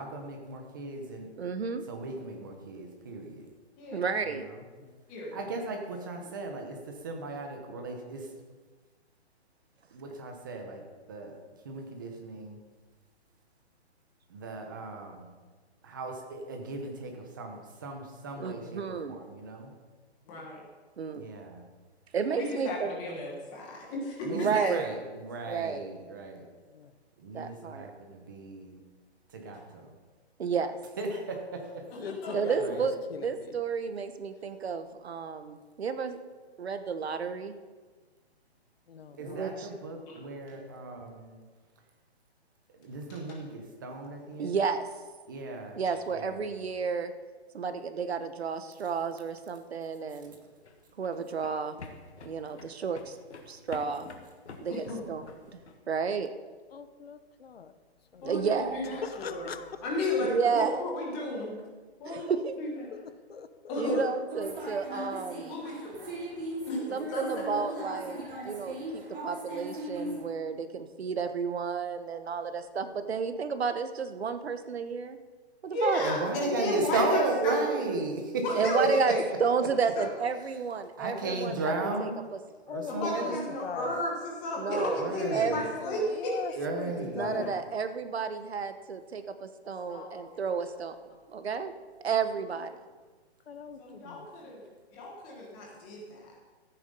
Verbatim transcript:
I'm gonna make more kids, and mm-hmm. so we can make more kids. Period. Yeah. Right. You know? I guess like what y'all said, like it's the symbiotic relation. It's what y'all said, like the human conditioning, the um, how it's a give and take of some some some way, shape, or form. You know. Right. Mm. Yeah. It makes me have to be on the inside. Right. Right. Right. Right. That part. To be Tagato. Yes. So this book, this story makes me think of. Um, you ever read The Lottery? No. Is that the book where um, does the woman get stoned at the end? Yes. Yeah. Yes, where every year somebody they got to draw straws or something, and whoever draw, you know, the short straw, they get stoned, right? Oh, look, Lord. Yeah. I mean, like, yeah. What are we doing? You know, to, to um, something about like, you know, keep the population where they can feed everyone and all of that stuff. But then you think about it, it's just one person a year. What the fuck? And why they got stoned to death? And everyone, everyone had to take up a No, every, none of that. Everybody had to take up a stone and throw a stone. Okay? Everybody. So y'all could have, y'all could have not did that.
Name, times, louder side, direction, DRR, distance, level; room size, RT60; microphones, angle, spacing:
voice 1, 0.0-1.3 1.9-3.5 4.2-4.6 5.3-8.3 9.9-10.8 11.1-11.4 11.6-12.6 14.3-15.3 15.8-18.8 19.1-19.7 21.2-21.6 24.2-26.4 27.2-28.8 29.3-29.9 31.0-31.8 32.6-32.9 39.2-41.4 42.8-44.6 45.3-45.8 46.1-46.4 76.0-78.9 81.0-82.2 82.7-83.4 84.9-85.7 86.6-87.4, right 3 dB, 20° right, 3 dB, 1.0 m, -35 dB
voice 2, 1.4-1.8 3.9-4.5 18.3-19.2 21.0-21.3 22.1-22.9 24.3-24.9 25.5-25.9 27.3-27.9 30.4-30.8 32.3-36.2 36.6-37.5 39.2-39.7 44.4-44.9 45.8-47.1 47.5-50.3 51.0-51.8 52.2-53.2 53.5-54.1 54.6-55.6 55.9-56.3 58.2-58.8 60.2-60.8 62.0-62.6 63.8-65.5 66.9-75.2 75.6-76.0 78.6-81.7 82.0-82.1 83.1-83.4 84.6-85.0 85.3-85.7 87.0-91.7 92.0-92.8, right 6 dB, 70° right, 10 dB, 1.2 m, -31 dB
voice 3, 3.8-4.1 5.1-5.4 20.3-20.6 22.3-24.7 29.5-29.6 31.9-32.6 39.2-39.4 40.1-40.2 40.5-40.6 43.1-43.3 54.7-55.0 58.2-59.5 59.8-61.5 62.0-62.9 63.7-64.2 64.9-65.1 65.5-66.1 66.7-67.6 75.7-77.8 78.4-79.2 79.9-80.0 81.3-81.4 82.9-86.3 87.2-87.8 89.9-90.3 92.5-92.6 93.8-94.6 94.9-96.3, left 2 dB, 10° left, -2 dB, 1.1 m, -34 dB
voice 4, 32.0-33.6 38.9-39.3 56.7-57.7 58.1-58.5 58.9-59.8 62.2-62.3 62.9-63.7 82.7-84.0 85.5-87.7 93.5-94.3, left 6 dB, 60° left, 11 dB, 1.0 m, -41 dB
sound 1, 50.1-55.8, left 4 dB, 85° left, 1.9 m, -48 dB
sound 2, 64.3-70.3, equal, 55° right, 3.7 m, -39 dB
14.0 x 8.7 x 5.5 m, 1.4 s
hypercardioid pair, 180°, 33 cm